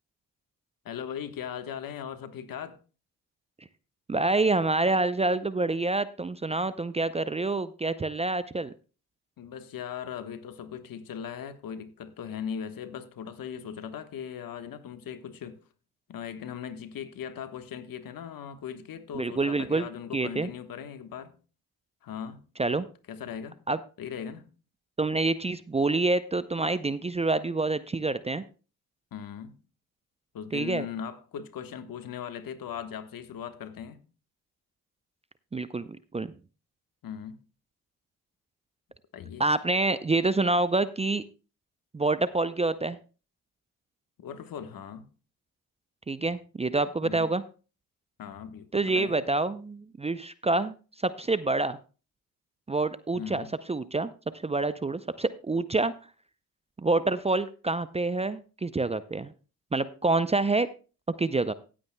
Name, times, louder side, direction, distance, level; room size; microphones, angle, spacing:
voice 1, 0.8-2.8 9.4-15.6 16.1-21.3 22.0-22.4 23.1-23.6 24.0-24.5 29.1-29.6 30.3-34.0 37.0-37.4 39.1-39.4 44.2-45.1 47.0-47.3 48.2-49.2 53.1-53.5, left 8 dB, 65° left, 1.3 m, -39 dB
voice 2, 4.1-8.7 19.1-19.9 20.1-20.5 22.6-22.9 23.7-23.8 25.0-28.4 30.5-30.9 35.5-36.3 39.4-41.2 41.9-43.0 46.1-47.4 48.7-50.7 51.0-51.8 52.7-54.1 54.4-55.9 56.8-59.3 59.7-60.7 61.2-61.5, right 3 dB, 15° right, 0.5 m, -27 dB
17.0 x 8.7 x 2.2 m
supercardioid pair, 60°, 37 cm